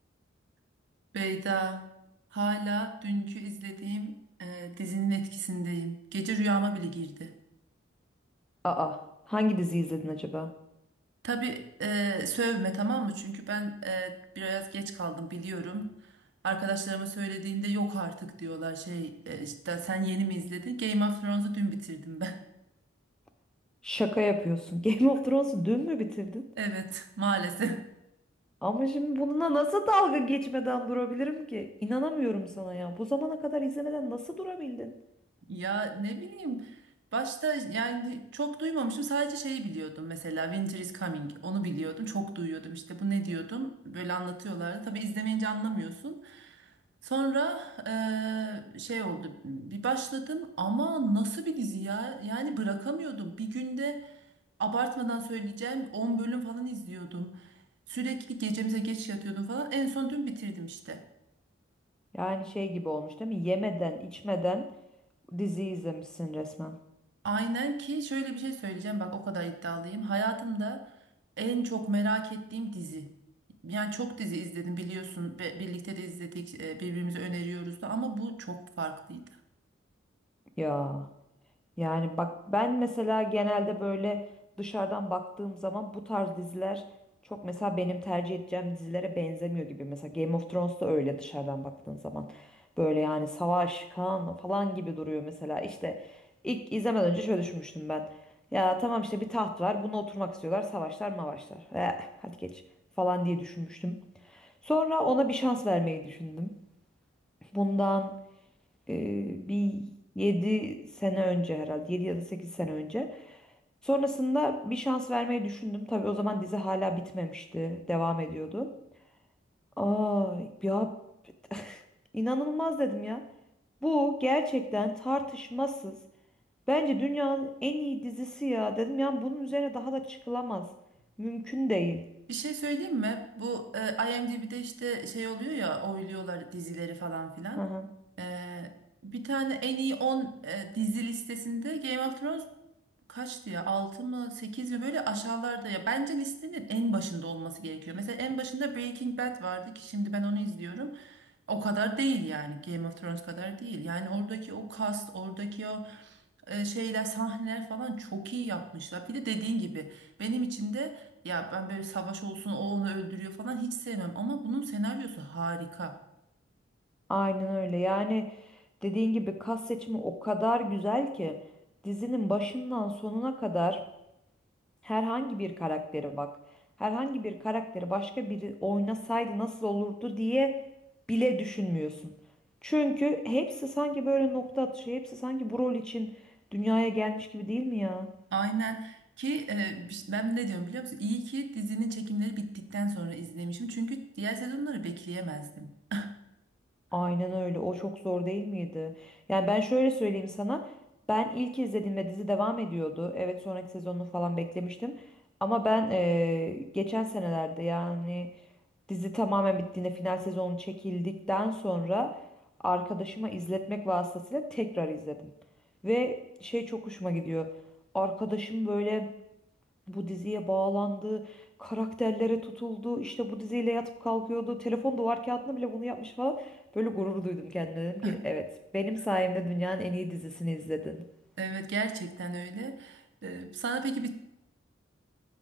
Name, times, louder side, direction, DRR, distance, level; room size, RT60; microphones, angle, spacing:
voice 1, 1.1-1.9 2.3-7.3 11.2-15.9 16.4-22.4 26.6-27.8 35.5-36.7 37.1-46.6 47.0-54.1 54.6-57.4 57.9-61.0 67.2-70.8 71.4-73.1 73.6-79.2 132.3-137.7 138.2-138.7 139.0-142.5 143.1-156.2 156.5-166.0 188.3-196.1 228.0-228.2 231.4-234.1, right 3 dB, 65° right, 9 dB, 0.5 m, -33 dB
voice 2, 8.6-9.0 9.3-10.5 23.8-26.4 28.6-34.9 62.1-64.6 65.3-66.8 80.6-81.1 81.8-84.2 84.6-86.8 87.3-92.5 92.8-96.2 96.4-98.0 98.5-102.5 103.0-104.0 104.3-106.5 107.5-108.1 108.9-109.8 110.2-113.4 113.8-118.7 119.8-120.9 121.5-121.8 122.1-123.2 123.8-126.0 126.7-130.6 131.2-132.0 137.6-137.9 167.1-168.3 168.8-171.4 171.8-173.8 174.8-176.3 176.8-180.5 181.1-182.1 182.6-186.1 186.5-188.1 196.9-200.6 201.1-204.9 205.4-208.3 208.9-212.1 212.6-215.3 215.8-217.5 217.9-219.1 219.9-228.4 228.7-231.0, equal, 5° left, 6 dB, 0.3 m, -30 dB
6.0 x 4.0 x 4.8 m, 0.83 s
head